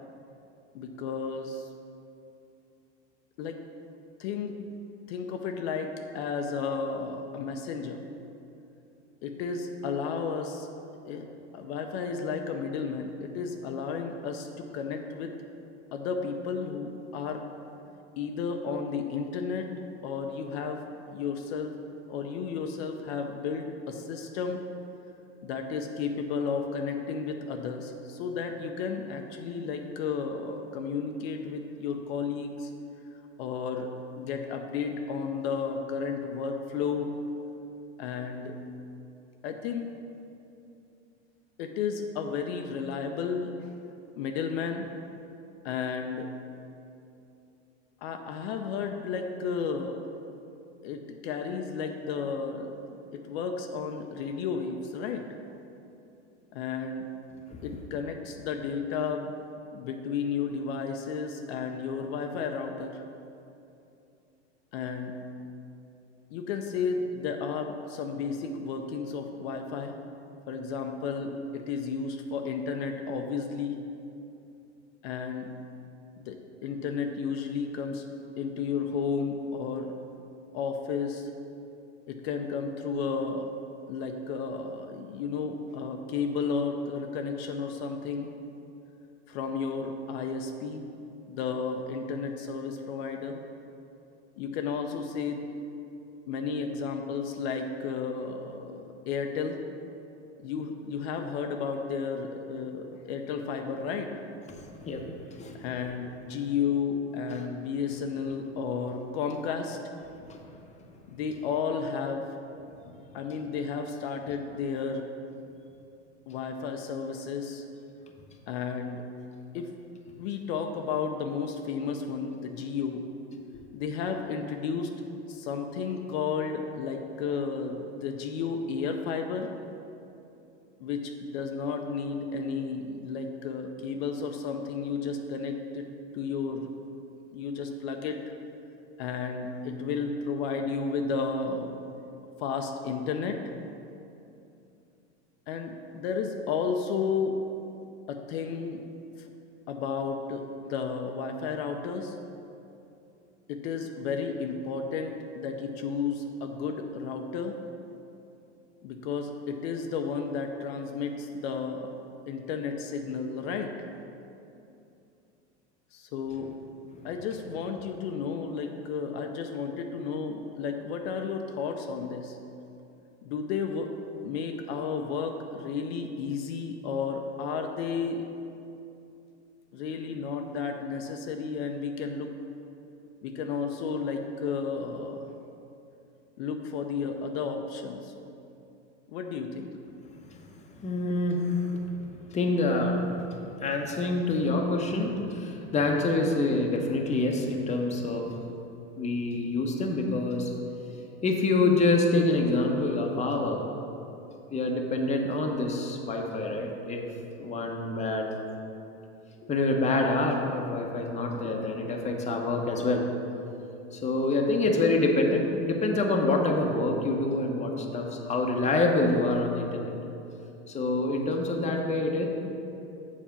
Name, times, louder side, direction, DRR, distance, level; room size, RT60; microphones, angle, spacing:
voice 1, 0.7-1.7 3.4-3.6 4.2-4.6 5.1-8.0 9.2-10.7 11.0-11.3 11.5-15.3 15.9-17.5 18.2-19.7 20.0-20.8 21.1-21.8 22.1-24.6 25.4-32.7 33.4-33.9 34.2-37.1 38.0-38.5 39.4-39.9 41.6-44.9 45.6-46.3 48.0-50.0 50.8-52.8 53.1-55.3 56.5-57.1 57.6-59.3 59.7-63.0 64.7-65.2 66.3-69.9 70.5-73.8 75.0-75.5 76.3-78.0 78.4-79.9 80.5-81.3 82.1-83.5 83.9-88.3 89.3-90.9 91.3-93.4 94.4-95.5 96.3-99.6 100.4-104.1 105.5-109.8 111.1-112.2 113.1-115.1 116.3-117.6 118.5-119.0 119.5-119.7 120.2-123.0 123.7-124.9 125.3-129.5 130.8-135.8 136.1-136.7 137.3-138.3 139.0-141.8 142.4-143.4 145.5-147.4 148.1-148.8 149.7-152.2 153.5-157.5 158.8-162.0 162.3-163.9 165.9-166.5 167.0-172.4 173.2-173.9 174.2-178.3 179.7-182.3 183.2-185.3 186.4-188.1 189.1-189.7, left 5 dB, 65° left, 4 dB, 0.7 m, -33 dB
voice 2, 104.5-105.6 110.1-110.4 190.2-190.4 190.6-198.3 199.0-200.5 201.2-203.6 204.5-207.1 207.4-208.3 209.5-213.0 213.9-219.9 220.7-222.3, left 2 dB, 20° left, 2 dB, 0.9 m, -27 dB
7.4 x 4.3 x 5.7 m, 2.8 s
hypercardioid pair, 105°, 34 cm